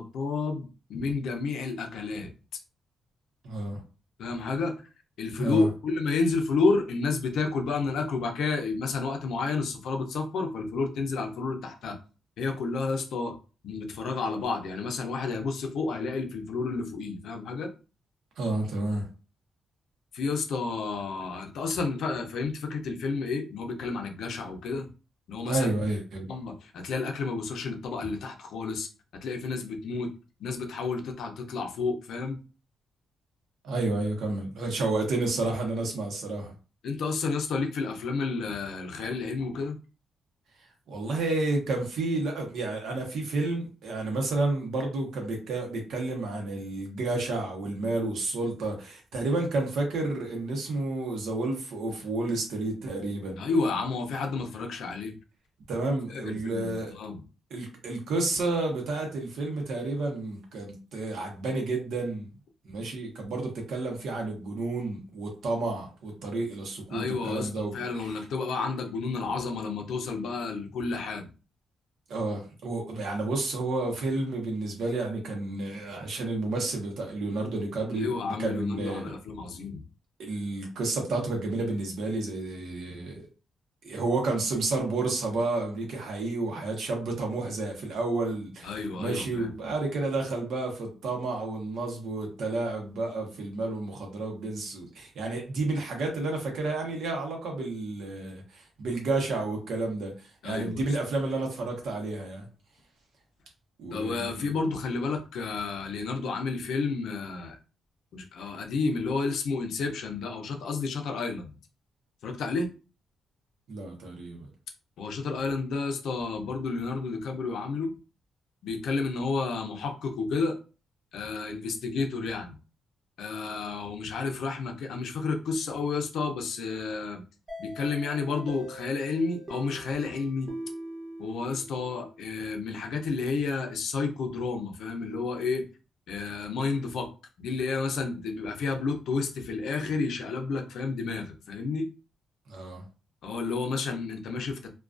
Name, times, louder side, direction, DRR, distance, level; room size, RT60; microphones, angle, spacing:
voice 1, 0.0-2.3 4.2-4.7 5.2-12.0 12.4-13.3 13.6-17.7 20.1-24.9 25.3-25.7 26.3-28.9 29.2-30.1 30.4-32.4 36.8-39.8 53.4-55.1 56.1-57.2 66.9-71.3 77.9-79.8 88.6-89.5 100.4-100.9 103.9-107.6 108.1-111.5 112.2-112.7 115.0-117.9 118.6-120.6 121.1-122.5 123.2-127.2 127.6-130.5 131.2-135.6 136.1-137.1 137.4-141.9 143.2-144.7, left 4 dB, 70° left, 4 dB, 0.5 m, -31 dB
voice 2, 3.4-3.8 5.4-5.7 18.4-19.1 25.4-26.3 33.6-36.5 40.9-53.5 55.7-56.9 57.5-62.3 62.6-68.1 72.1-78.1 78.4-79.1 80.2-83.2 83.8-88.7 89.0-102.5 103.8-104.5 113.7-114.5 142.5-142.8, right 2 dB, 65° right, 1 dB, 0.8 m, -31 dB
sound 1, 127.5-132.2, right 1 dB, 20° right, 0.7 m, -43 dB
2.3 x 2.2 x 2.4 m, 0.34 s
wide cardioid pair, 175°, 0 cm